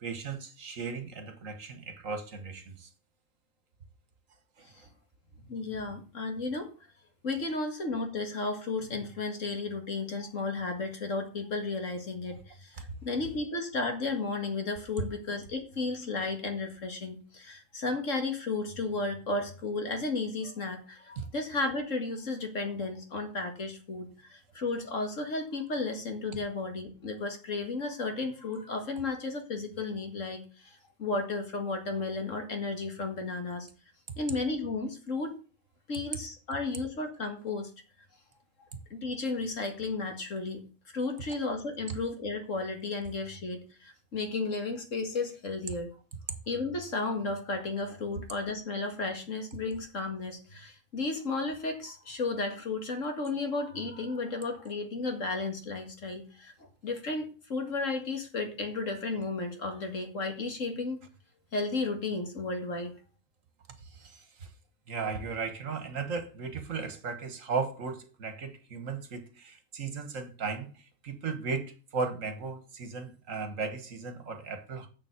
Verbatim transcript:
patience, sharing, and the connection across generations. Yeah, and you know, we can also notice how fruits influence daily routines and small habits without people realizing it. Many people start their morning with a fruit because it feels light and refreshing. Some carry fruits to work or school as an easy snack. This habit reduces dependence on packaged food. Fruits also help people listen to their body because craving a certain fruit often matches a physical need like water from watermelon or energy from bananas. In many homes, fruit peels are used for compost, teaching recycling naturally. Fruit trees also improve air quality and give shade, making living spaces healthier. Even the sound of cutting a fruit or the smell of freshness brings calmness. These small effects show that fruits are not only about eating but about creating a balanced lifestyle. Different fruit varieties fit into different moments of the day, quietly shaping healthy routines worldwide. Yeah, you're right. You know, another beautiful aspect is how fruits connected humans with seasons and time. People wait for mango season, uh, berry season, or apple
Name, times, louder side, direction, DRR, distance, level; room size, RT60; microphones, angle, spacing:
voice 1, 0.0-2.9 4.6-4.9 63.8-64.5 64.9-70.7 71.0-74.9, right 4 dB, 65° right, 9 dB, 1.8 m, -36 dB
voice 2, 5.5-6.7 7.2-33.7 34.2-35.4 35.9-37.7 38.9-40.6 40.9-45.9 46.5-61.0 61.5-62.9, left 3 dB, 60° left, 5 dB, 2.3 m, -33 dB
7.3 x 7.1 x 8.1 m, 0.36 s
omnidirectional pair, 1.5 m